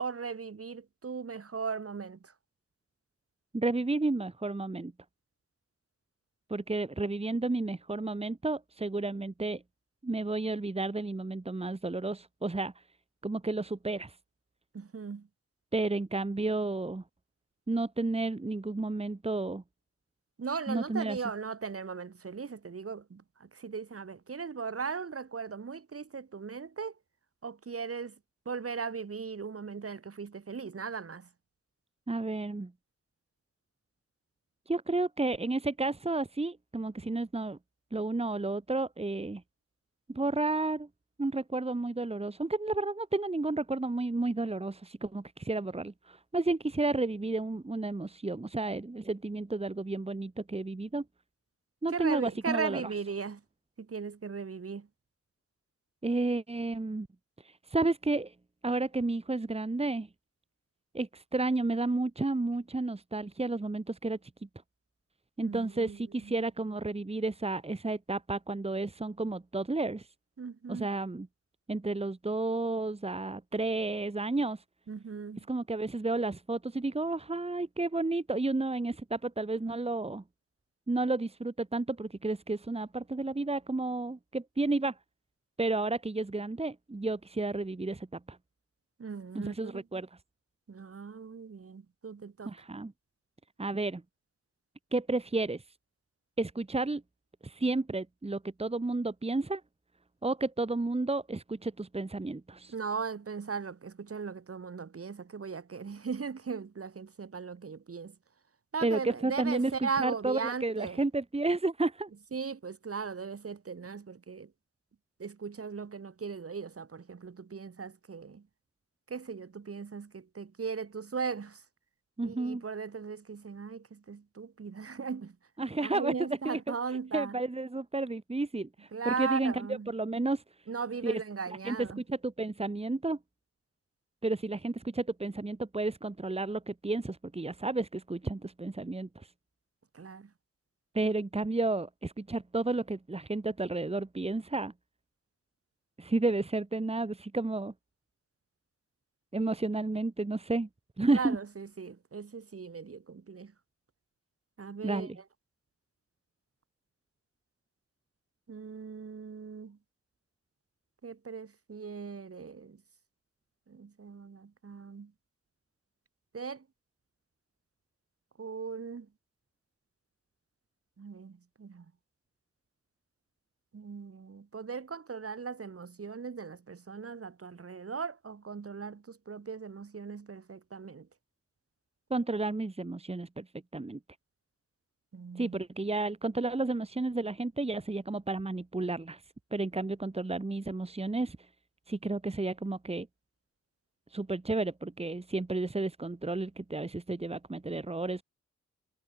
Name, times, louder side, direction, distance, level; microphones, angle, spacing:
voice 1, 0.0-2.3 14.7-15.3 20.4-27.0 27.4-28.2 28.5-31.3 51.9-53.4 53.8-54.9 65.4-66.5 70.4-70.9 74.9-75.5 89.0-90.0 90.7-92.6 102.7-108.2 108.7-111.0 112.3-114.5 115.2-118.5 119.1-121.6 122.2-125.4 125.8-127.4 128.9-129.9 130.7-132.0 139.9-140.3 151.1-153.5 154.6-155.1 158.5-159.8 161.0-162.8 163.7-165.1 166.3-166.7 168.4-169.1 171.0-171.9 173.7-181.1 185.1-185.6, right 5 dB, 50° right, 4.0 m, -38 dB
voice 2, 3.5-4.9 6.5-9.6 10.0-12.7 13.2-14.2 15.7-17.0 17.7-19.6 20.7-21.2 32.1-32.7 34.7-37.6 37.9-39.4 40.1-40.9 41.2-51.0 51.8-52.8 56.0-57.1 57.4-58.3 58.6-60.1 60.9-64.2 65.4-70.1 70.7-71.3 71.7-74.6 75.5-80.2 80.9-85.0 85.6-88.4 89.3-90.1 92.5-92.9 93.6-94.0 94.9-95.6 96.4-97.0 97.4-99.6 100.2-102.7 108.8-112.1 122.2-122.6 125.6-126.1 126.5-126.6 127.1-129.5 129.9-130.4 131.0-131.2 131.6-133.2 134.2-139.3 140.9-144.7 146.0-147.7 149.3-150.7 151.0-151.4 154.8-155.2 182.1-183.5 183.7-184.0 185.4-189.2 189.5-191.4 191.9-193.1 194.1-198.2, right 2 dB, 20° right, 2.0 m, -32 dB
cardioid pair, 90°, 29 cm